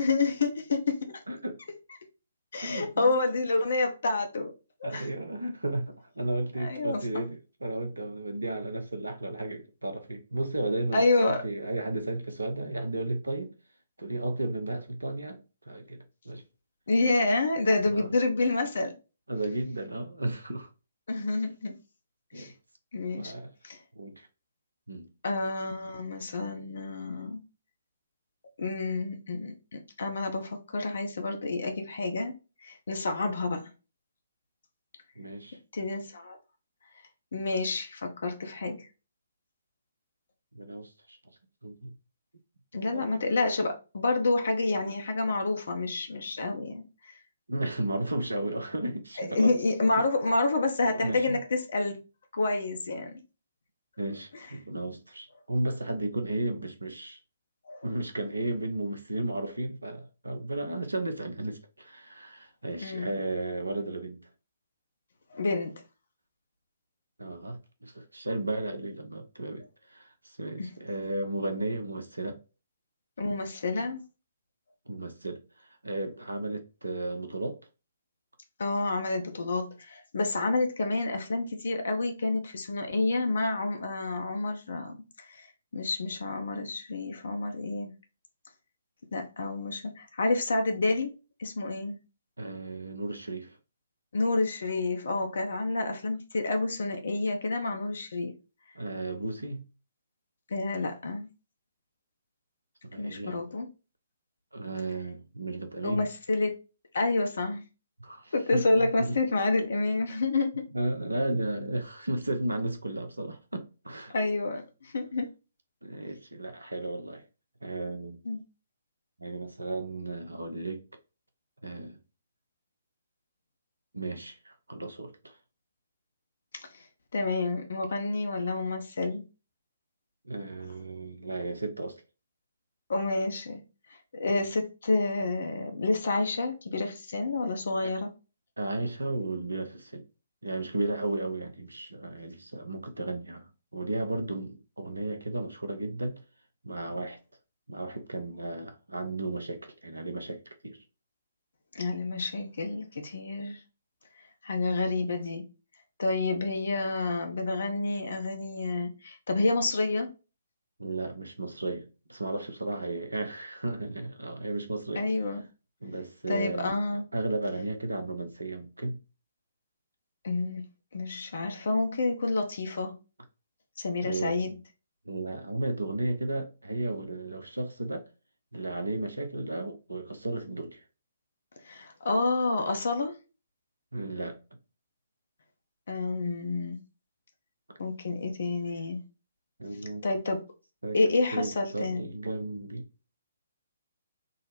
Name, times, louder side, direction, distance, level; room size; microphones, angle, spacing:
voice 1, 0.0-1.2 2.5-4.5 4.8-5.1 6.6-7.3 10.9-11.4 16.9-18.9 21.1-21.7 22.3-22.5 22.9-23.3 23.6-23.8 25.2-27.4 28.6-32.3 32.6-33.6 35.7-36.4 37.3-38.9 42.7-47.1 49.2-52.0 52.3-53.1 57.7-57.8 62.8-63.1 65.3-65.7 70.6-70.7 73.2-74.0 78.6-85.5 85.7-87.9 89.1-91.1 91.4-92.0 94.1-98.3 100.5-101.3 103.0-103.7 105.8-106.5 106.9-107.6 108.3-110.5 114.1-115.3 118.2-118.4 127.1-129.2 132.9-133.6 134.1-138.1 151.7-153.6 154.4-155.4 156.0-160.1 165.0-165.4 166.3-167.0 170.2-170.7 170.9-173.0 173.8-174.5 181.6-183.1 185.9-186.8 187.8-189.0 190.0-190.4 190.9-192.0, left 3 dB, 60° left, 0.8 m, -29 dB
voice 2, 1.3-1.6 2.6-3.2 4.8-13.5 14.0-15.4 15.7-16.0 16.2-16.4 17.9-18.1 19.3-20.7 22.3-22.5 23.2-23.5 24.0-24.3 24.9-25.1 35.2-35.6 40.5-41.2 41.6-41.9 42.7-43.2 44.8-44.9 47.5-49.6 50.9-51.4 54.0-57.2 57.8-64.2 67.2-72.4 74.9-77.6 92.4-93.6 98.7-99.7 102.8-103.5 104.5-106.1 108.0-109.2 110.7-114.1 115.8-117.2 117.6-118.3 119.2-120.8 121.6-122.0 123.9-125.4 130.2-132.0 134.3-134.5 137.8-137.9 138.6-140.0 140.4-146.2 146.6-147.2 147.7-150.8 160.8-165.1 165.8-166.7 167.1-169.0 174.0-174.5 175.0-178.0 178.5-180.8 183.9-184.4 189.6-190.0 190.8-191.0 191.3-192.9, right 2 dB, 80° right, 0.8 m, -34 dB
3.9 x 2.1 x 4.0 m
figure-of-eight pair, 130°, 0 cm